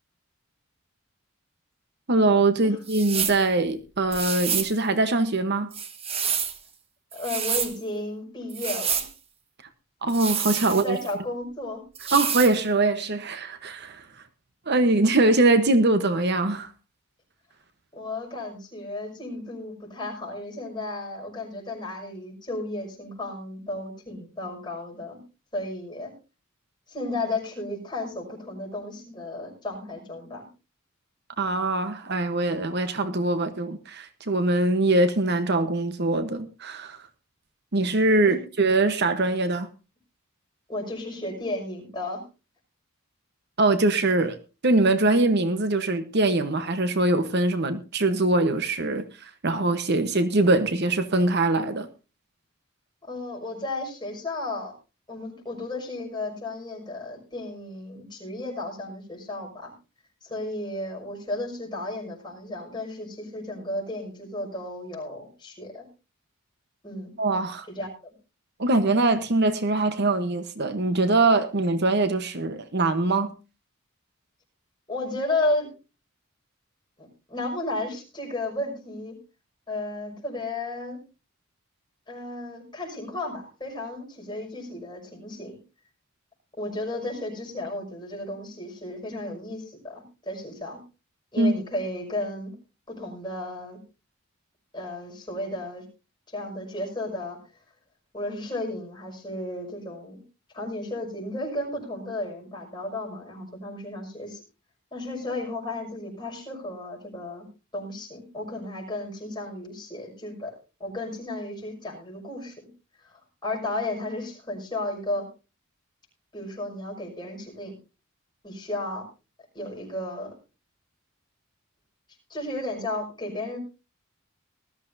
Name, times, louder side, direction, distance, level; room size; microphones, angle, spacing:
voice 1, 2.1-5.7 10.0-11.0 12.1-14.0 14.7-16.7 31.4-37.0 37.7-39.7 43.6-44.4 44.6-51.9 67.2-67.7 68.6-73.3 91.4-91.5, right 2 dB, 50° right, 1.0 m, -23 dB
sound 1, 2.9-3.4 4.1-4.7 5.7-6.6 7.1-7.7 8.5-9.1 10.1-11.1 11.9-12.5, right 7 dB, 30° right, 1.2 m, -28 dB
voice 2, 7.1-9.0 10.8-11.8 17.9-25.2 25.5-26.1 26.9-30.5 38.2-38.4 40.7-42.2 53.0-54.7 55.1-59.7 60.2-65.9 66.8-67.1 67.7-68.1 74.9-75.7 77.0-79.2 79.7-81.0 82.1-85.6 86.6-90.8 91.3-92.5 92.9-93.8 94.7-95.8 96.3-97.4 98.1-100.2 100.5-104.4 104.9-107.5 107.7-110.5 110.8-112.5 113.0-115.3 116.3-117.7 118.4-119.0 119.5-120.3 122.3-123.6, left 2 dB, 20° left, 5.9 m, -33 dB
20.0 x 13.5 x 2.7 m
head